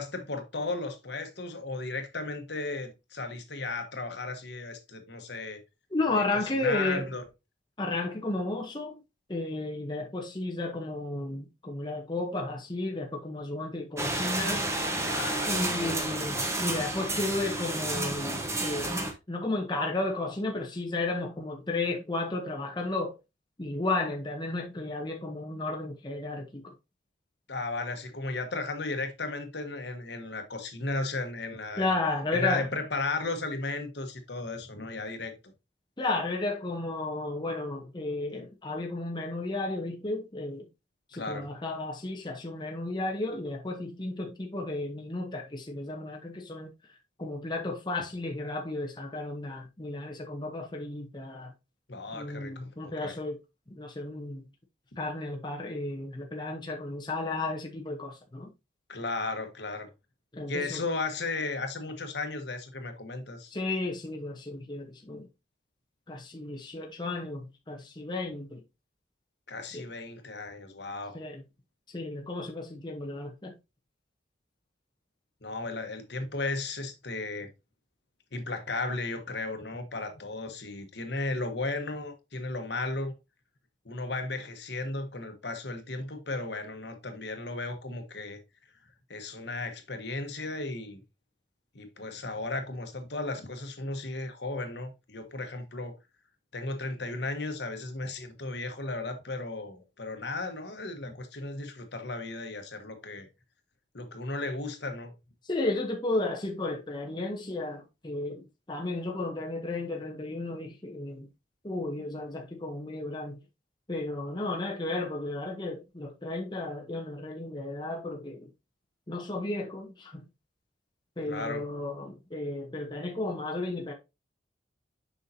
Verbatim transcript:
por todos los puestos o directamente saliste ya a trabajar así, este, no sé, No, eh, arranqué, cocinando? arranqué como mozo eh, y después sí, ya como, como la copas, así, después como ayudante de cocina. Y, y después tuve como, eh, no como encargado de cocina, pero sí ya éramos como tres, cuatro trabajando igual, ¿entendés? No es que había como un orden jerárquico. Ah, vale, así como ya trabajando directamente en, en, en la cocina, o sea, en, en la, Claro, en la de era, preparar los alimentos y todo eso, ¿no? Ya directo. claro, era como, bueno, eh, había como un menú diario, ¿viste? Eh, se Claro. trabajaba así, se hacía un menú diario y después distintos tipos de minutas que se le llaman acá, que son como platos fáciles y rápidos de sacar, onda, milanesa con papa frita, Ah, qué rico. un, un Ok. pedazo de, no sé, un carne al par, eh, a la plancha con ensalada, ese tipo de cosas, ¿no? Claro, claro. Y Entonces, eso hace, hace muchos años de eso que me comentas. sí, sí, lo hacía, fíjate, son casi dieciocho años, casi veinte. Casi Sí, veinte años, wow. sí, sí, cómo se pasa el tiempo, la verdad. No, el, el tiempo es este implacable, yo creo, ¿no? Para todos. Y tiene lo bueno, tiene lo malo. Uno va envejeciendo con el paso del tiempo, pero bueno, ¿no? También lo veo como que es una experiencia y, y pues ahora como están todas las cosas, uno sigue joven, ¿no? Yo, por ejemplo, tengo treinta y un años, a veces me siento viejo, la verdad, pero, pero nada, ¿no? La cuestión es disfrutar la vida y hacer lo que, lo que uno le gusta, ¿no? Sí, yo te puedo decir por experiencia que también yo cuando tenía treinta, treinta y uno dije, eh, uy, Dios, ya, ya estoy como medio grande. Pero no, nada que ver, porque la verdad que los treinta es una re linda edad porque no sos viejo, Claro. pero, eh, pero tenés como mayor independencia.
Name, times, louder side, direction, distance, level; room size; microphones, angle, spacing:
voice 1, 0.0-5.6 6.1-7.2 15.1-16.1 27.5-31.9 32.3-35.3 41.1-41.5 51.9-53.2 58.9-59.9 60.5-63.5 69.5-71.2 75.4-77.5 78.3-83.1 83.8-88.4 89.1-91.0 91.7-95.9 96.5-103.3 103.9-105.1 121.2-121.6, left 3 dB, 60° left, 1.3 m, -35 dB
voice 2, 5.9-7.1 7.8-9.0 9.3-14.7 15.5-19.0 19.3-23.2 23.6-26.7 31.8-32.7 36.0-40.7 41.1-51.5 52.1-53.4 53.7-54.4 55.0-58.5 60.3-60.8 63.5-65.3 66.1-68.6 69.7-69.8 71.1-71.4 71.9-73.5 105.4-111.3 111.6-113.4 113.9-118.5 119.1-120.2 121.2-123.9, left 2 dB, 25° left, 0.9 m, -33 dB
sound 1, 14.0-19.1, right 1 dB, 15° right, 1.1 m, -31 dB
6.7 x 5.6 x 2.7 m
head